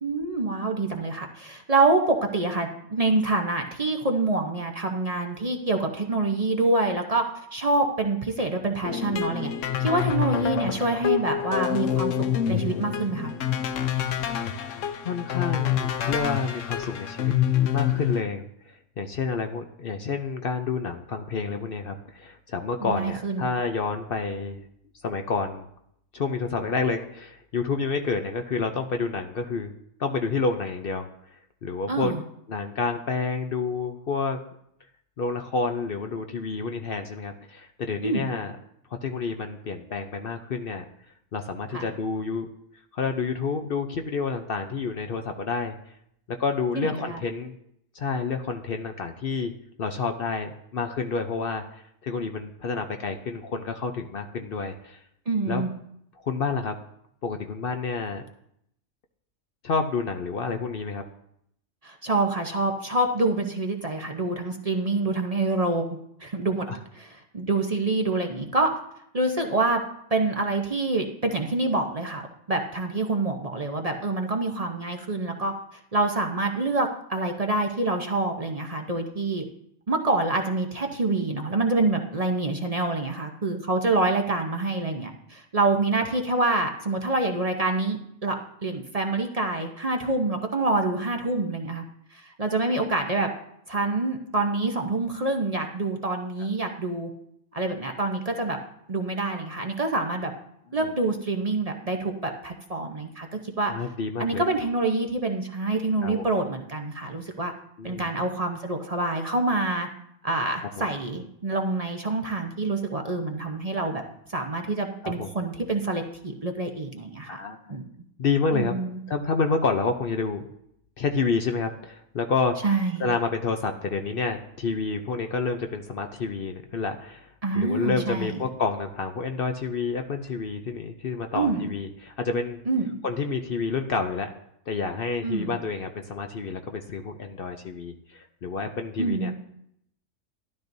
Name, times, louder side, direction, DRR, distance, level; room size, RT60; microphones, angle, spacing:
voice 1, 0.0-7.2 7.5-9.5 9.8-12.1 12.5-13.3 22.8-23.5 31.9-32.2 38.0-38.3 41.7-41.9 46.7-47.2 55.3-55.7 61.8-66.7 66.9-68.7 69.1-69.8 70.1-72.2 72.5-75.5 75.9-79.4 79.9-91.8 92.1-93.3 93.7-97.1 97.5-98.6 98.9-100.3 100.7-103.7 104.2-107.5 107.8-109.9 110.2-114.0 114.3-117.4 117.7-117.8 118.5-119.0 122.6-123.1 127.4-128.4 131.4-131.7 132.7-133.0 135.2-135.6 139.0-139.3, right 2 dB, 35° right, 3 dB, 0.8 m, -26 dB
sound 1, 8.8-18.2, left 10 dB, 85° left, 1.0 m, -27 dB
voice 2, 15.0-17.3 17.7-24.6 25.0-25.7 26.1-29.7 30.0-31.1 31.6-32.2 32.5-34.4 35.2-38.5 39.0-40.9 41.3-42.5 42.9-45.7 46.4-47.5 47.9-49.5 49.8-51.6 52.0-55.0 55.5-55.6 56.2-56.8 57.2-58.2 59.6-61.0 66.7-66.8 100.8-100.9 103.7-104.4 106.0-106.3 107.8-108.1 110.7-110.9 115.0-115.3 117.3-117.8 118.2-118.7 119.1-120.4 121.0-122.6 123.0-132.6 133.0-134.3 134.7-139.3, left 4 dB, 55° left, 6 dB, 0.8 m, -29 dB
13.0 x 12.0 x 2.6 m, 0.74 s
omnidirectional pair, 1.3 m